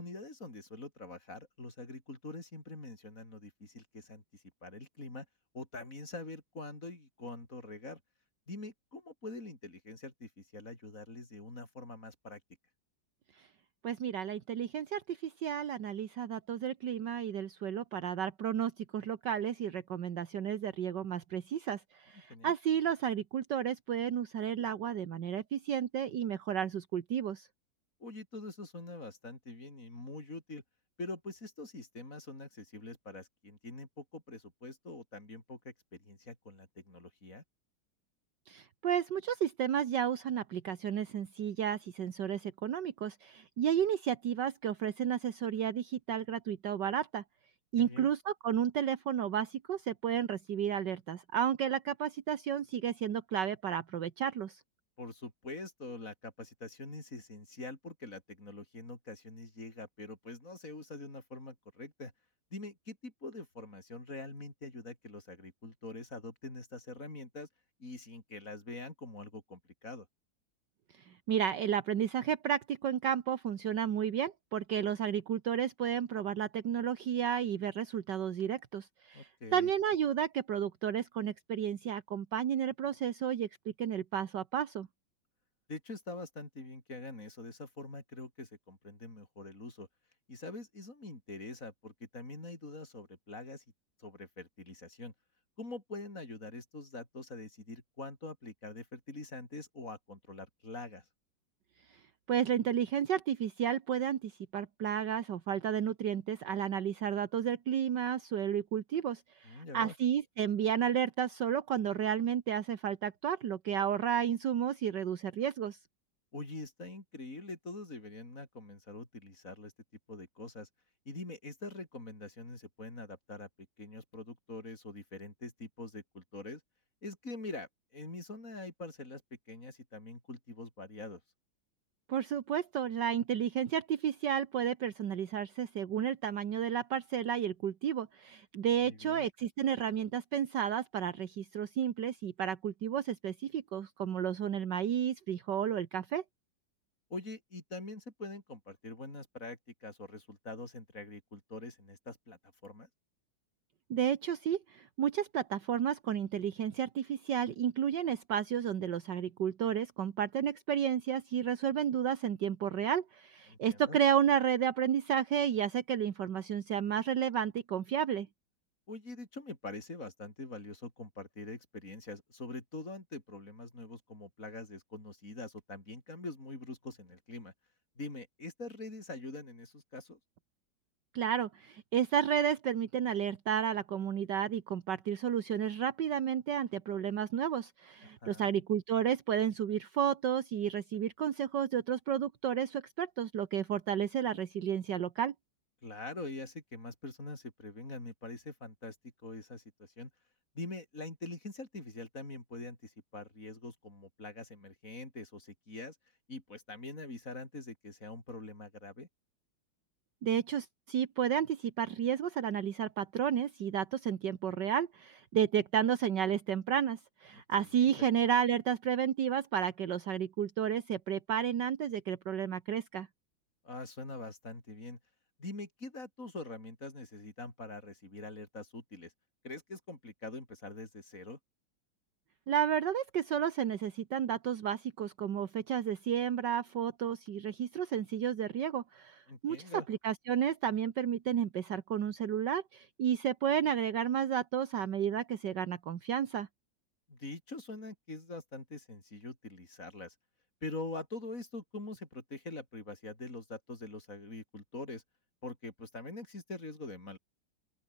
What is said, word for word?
comunidades donde suelo trabajar, los agricultores siempre mencionan lo difícil que es anticipar el clima o también saber cuándo y cuánto regar. Dime, ¿cómo puede la inteligencia artificial ayudarles de una forma más práctica? Pues mira, la inteligencia artificial analiza datos del clima y del suelo para dar pronósticos locales y recomendaciones de riego más precisas. Ah, genial. Así los agricultores pueden usar el agua de manera eficiente y mejorar sus cultivos. Oye, todo eso suena bastante bien y muy útil, pero pues estos sistemas son accesibles para quien tiene poco presupuesto o también poca experiencia con la tecnología. Pues muchos sistemas ya usan aplicaciones sencillas y sensores económicos, y hay iniciativas que ofrecen asesoría digital gratuita o barata. Qué bien. Incluso con un teléfono básico se pueden recibir alertas, aunque la capacitación sigue siendo clave para aprovecharlos. Por supuesto, la capacitación es esencial porque la tecnología en ocasiones llega, pero pues no se usa de una forma correcta. Dime, ¿qué tipo de formación realmente ayuda a que los agricultores adopten estas herramientas y sin que las vean como algo complicado? Mira, el aprendizaje práctico en campo funciona muy bien porque los agricultores pueden probar la tecnología y ver resultados directos. Ok. También ayuda a que productores con experiencia acompañen el proceso y expliquen el paso a paso. De hecho, está bastante bien que hagan eso. De esa forma creo que se comprende mejor el uso. Y sabes, eso me interesa porque también hay dudas sobre plagas y sobre fertilización. ¿Cómo pueden ayudar estos datos a decidir cuánto aplicar de fertilizantes o a controlar plagas? Pues la inteligencia artificial puede anticipar plagas o falta de nutrientes al analizar datos del clima, suelo y cultivos. Mm, ya veo. Así se envían alertas solo cuando realmente hace falta actuar, lo que ahorra insumos y reduce riesgos. Oye, está increíble. Todos deberían a comenzar a utilizarlo, este tipo de cosas. Y dime, ¿estas recomendaciones se pueden adaptar a pequeños productores o diferentes tipos de cultores? Es que, mira, en mi zona hay parcelas pequeñas y también cultivos variados. Por supuesto, la inteligencia artificial puede personalizarse según el tamaño de la parcela y el cultivo. De Muy hecho, bien. existen herramientas pensadas para registros simples y para cultivos específicos, como lo son el maíz, frijol o el café. Oye, ¿y también se pueden compartir buenas prácticas o resultados entre agricultores en estas plataformas? De hecho, sí, muchas plataformas con inteligencia artificial incluyen espacios donde los agricultores comparten experiencias y resuelven dudas en tiempo real. Esto Entiendo. crea una red de aprendizaje y hace que la información sea más relevante y confiable. Oye, de hecho me parece bastante valioso compartir experiencias, sobre todo ante problemas nuevos como plagas desconocidas o también cambios muy bruscos en el clima. Dime, ¿estas redes ayudan en esos casos? Claro, estas redes permiten alertar a la comunidad y compartir soluciones rápidamente ante problemas nuevos. Los Ajá. agricultores pueden subir fotos y recibir consejos de otros productores o expertos, lo que fortalece la resiliencia local. Claro, y hace que más personas se prevengan. Me parece fantástico esa situación. Dime, ¿la inteligencia artificial también puede anticipar riesgos como plagas emergentes o sequías y pues también avisar antes de que sea un problema grave? De hecho, sí puede anticipar riesgos al analizar patrones y datos en tiempo real, detectando señales tempranas. Así Excelente. genera alertas preventivas para que los agricultores se preparen antes de que el problema crezca. Ah, suena bastante bien. Dime, ¿qué datos o herramientas necesitan para recibir alertas útiles? ¿Crees que es complicado empezar desde cero? La verdad es que solo se necesitan datos básicos como fechas de siembra, fotos y registros sencillos de riego. Muchas Entiendo. aplicaciones también permiten empezar con un celular y se pueden agregar más datos a medida que se gana confianza. De hecho, suena que es bastante sencillo utilizarlas. Pero a todo esto, ¿cómo se protege la privacidad de los datos de los agricultores? Porque pues también existe riesgo de mal.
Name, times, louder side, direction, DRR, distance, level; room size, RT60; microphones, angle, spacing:
voice 1, 0.0-5.2 5.5-8.0 8.5-12.4 22.3-22.5 28.0-30.6 31.0-37.4 47.8-48.1 55.0-62.1 62.5-67.5 67.8-70.1 79.1-79.7 85.7-89.9 90.3-93.6 94.0-95.1 95.6-101.0 109.4-109.9 116.3-119.7 120.1-120.7 121.1-123.5 123.8-126.6 127.0-129.2 129.5-131.2 138.8-139.3 147.1-152.9 163.5-164.0 168.9-177.5 178.0-180.2 188.0-188.5 195.8-199.0 199.2-200.1 200.5-206.0 206.3-209.1 217.3-217.4 217.7-217.9 223.6-225.0 225.4-229.1 229.4-231.4 239.3-239.9 247.1-250.1 250.6-255.0 255.4-257.2, left 2 dB, 40° left, 6.1 m, -44 dB
voice 2, 13.8-27.5 38.5-47.2 47.7-54.6 70.9-83.5 83.8-84.9 102.3-115.8 132.1-146.2 153.9-168.3 181.1-195.3 210.2-223.1 232.5-246.5, right 9 dB, 65° right, 1.8 m, -32 dB
open air
omnidirectional pair, 2.1 m